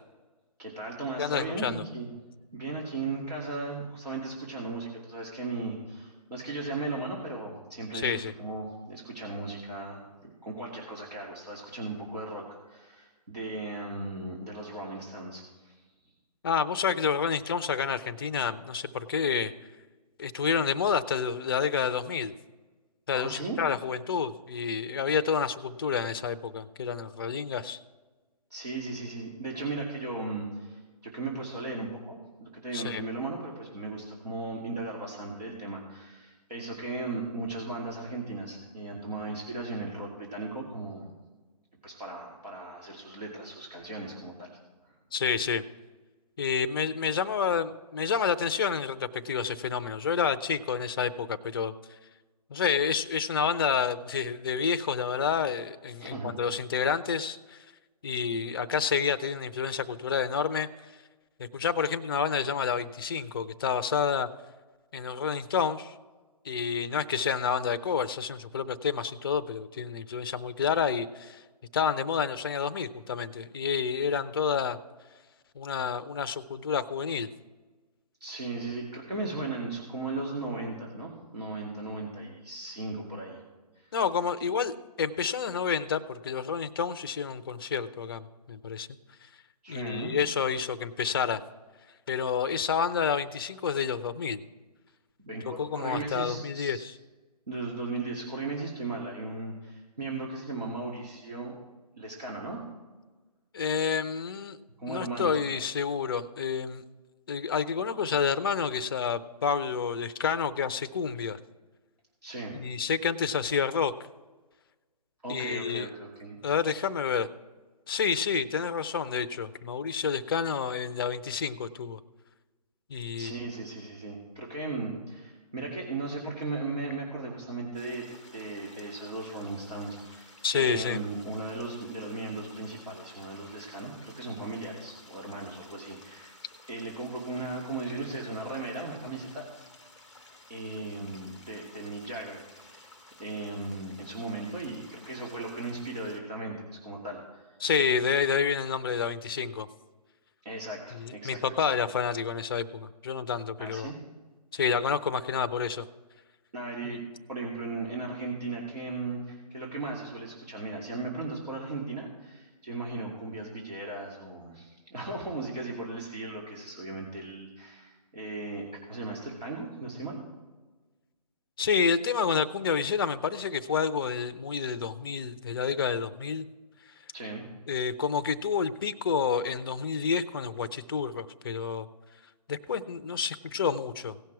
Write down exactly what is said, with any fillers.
¿Qué tal, ¿Qué Tomás? andas ¿Todo bien? escuchando? Aquí, bien, aquí en casa, justamente escuchando música. Tú sabes que mi, no es que yo sea melómano, pero siempre Sí, disfruto sí. como escuchar música con cualquier cosa que hago. Estaba escuchando un poco de rock de, mm, de los Rolling Stones. Ah, vos sabés que los Rolling Stones acá en Argentina, no sé por qué, estuvieron de moda hasta la década de dos mil. O sea, ¿Ah, los sí? escuchaba la juventud y había toda una subcultura en esa época, que eran los Rollingas. Sí, sí, sí, sí. De hecho, mira que yo, mm, yo que me he puesto a leer un poco, lo que te digo, Sí, no soy melómano, pero pues me gusta como indagar bastante del tema. He visto que mm, muchas bandas argentinas eh, han tomado inspiración en el rock británico como pues para, para hacer sus letras, sus canciones como tal. sí, sí. Y me, me llamaba, me llama la atención en retrospectiva ese fenómeno. Yo era chico en esa época, pero no sé, es, es una banda de, de viejos, la verdad, eh, en, en cuanto a los integrantes. Y acá seguía teniendo una influencia cultural enorme. Escuchaba, por ejemplo, una banda que se llama La veinticinco, que está basada en los Rolling Stones, y no es que sean una banda de covers, hacen sus propios temas y todo, pero tienen una influencia muy clara y estaban de moda en los años dos mil justamente, y eran toda una, una subcultura juvenil. Sí, sí, sí, creo que me suenan, son como en los noventa, ¿no? Noventa, noventa y cinco por ahí. No, como igual empezó en los noventa, porque los Rolling Stones hicieron un concierto acá, me parece. Sí, Y eso hizo que empezara. Pero esa banda de la veinticinco es de los dos mil. ven, Tocó cor- como corrígeme si hasta dos mil es diez. de los dos mil diez, corrígeme si estoy mal, hay un miembro que se llama Mauricio Lescano, ¿no? Em, Como no hermano estoy total. seguro. Em, el- al que conozco es al hermano, que es a Pablo Lescano, que hace cumbia. Sí, Y sé que antes hacía rock. ok, ok, Y, ok, ok. a ver, déjame ver. Sí, sí, tenés razón, de hecho. Mauricio Lescano en la veinticinco estuvo. Y Sí, sí, sí, sí, sí. Creo que, mm, mira que, no sé por qué me, me, me acordé justamente de, de, de esos dos Rolling Stones. sí, Eh, sí. uno de los, de los miembros principales, uno de los Lescano, creo que son familiares o hermanos o algo así. Eh, le compró como una, como decir ustedes, una remera, una camiseta eh, de, de Mick Jagger eh, en su momento y creo que eso fue lo que lo inspiró directamente, pues como tal. Sí, de ahí, de ahí viene el nombre de la veinticinco. Exacto, Y mi exacto, papá era exacto. fanático en esa época. Yo no tanto, ¿Ah, sí? pero sí, la conozco más que nada por eso. A ver, y, Y por ejemplo, en, en Argentina, ¿qué, mm, qué es lo que más se suele escuchar? Mira, si a mí me preguntas por Argentina, yo imagino cumbias villeras o, o música así por el estilo, que es obviamente el, eh, ¿cómo se llama esto? ¿El tango? Si no estoy mal. sí, el tema con la cumbia villera me parece que fue algo de- muy del dos mil, de la década del dos mil. Sí, Eh, como que tuvo el pico en dos mil diez con los guachiturros, pero después no se escuchó mucho.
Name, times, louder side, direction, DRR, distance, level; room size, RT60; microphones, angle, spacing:
voice 1, 0.6-2.1 2.5-15.8 23.1-23.6 28.5-41.1 41.8-44.5 56.0-56.3 78.2-83.4 83.8-83.9 89.6-90.1 95.2-96.9 97.5-101.6 102.0-102.6 104.8-105.6 112.2-112.6 115.2-116.4 123.2-136.4 136.7-139.5 140.5-142.9 143.2-147.6 150.4-151.8 153.6-154.0 156.5-157.0 157.3-170.2 177.1-177.4, right 3 dB, 75° right, -3 dB, 2.5 m, -37 dB
voice 2, 1.2-1.8 8.0-8.3 16.4-19.5 20.2-22.3 23.1-27.8 32.7-33.0 45.1-45.6 46.4-51.7 52.5-57.6 58.0-60.7 61.4-64.3 64.9-65.9 66.4-71.4 71.7-74.8 75.6-77.3 83.9-88.9 89.7-91.4 92.1-94.4 95.6-96.9 103.5-104.6 104.9-106.8 107.3-111.4 112.5-113.9 115.3-115.9 116.4-117.3 117.9-122.0 122.9-123.3 130.4-131.0 147.6-149.7 150.9-153.9 154.5-155.9 156.8-157.0 171.6-176.5 177.7-181.9 182.5-184.2, left 6 dB, 35° left, 14 dB, 0.4 m, -29 dB
sound 1, 127.7-146.2, left 2 dB, ahead, 0.7 m, -54 dB
17.0 x 5.9 x 4.6 m, 1.3 s
figure-of-eight pair, 150°, 21 cm